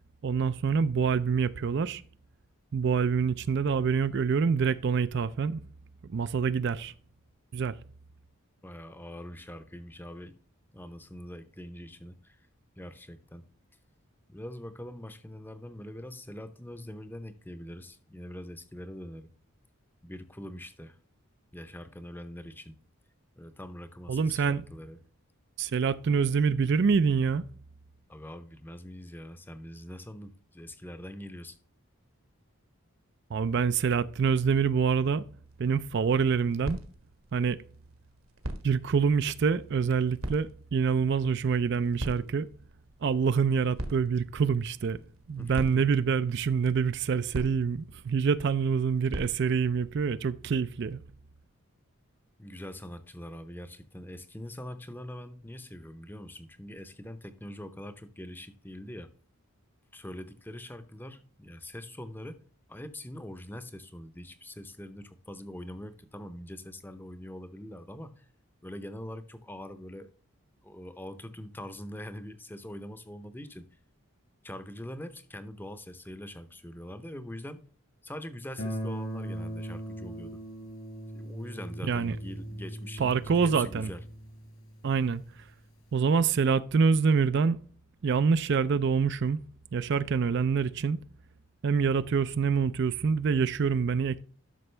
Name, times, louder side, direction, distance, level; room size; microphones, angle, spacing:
voice 1, 0.2-2.0 2.7-5.6 6.1-6.9 7.5-7.8 24.1-24.6 25.6-27.4 33.3-35.2 35.6-36.8 37.3-37.6 38.6-42.5 43.0-45.0 45.3-51.0 81.9-82.2 83.0-83.9 84.8-85.2 85.9-87.6 88.0-89.4 89.7-91.0 91.6-94.2, right 5 dB, 50° right, 0.4 m, -26 dB
voice 2, 8.6-10.4 10.7-12.5 12.8-13.4 14.3-19.3 20.0-21.0 21.5-22.7 23.4-25.0 28.1-31.6 45.4-45.8 52.4-59.1 59.9-62.4 62.7-68.3 68.6-70.1 70.6-73.8 74.4-77.7 78.0-80.4 81.1-84.0, left 1 dB, 10° left, 0.6 m, -43 dB
sound 1, 35.4-49.9, right 1 dB, 75° right, 1.5 m, -43 dB
Guitar, 78.6-85.3, equal, 80° left, 4.6 m, -39 dB
12.5 x 6.0 x 3.3 m
head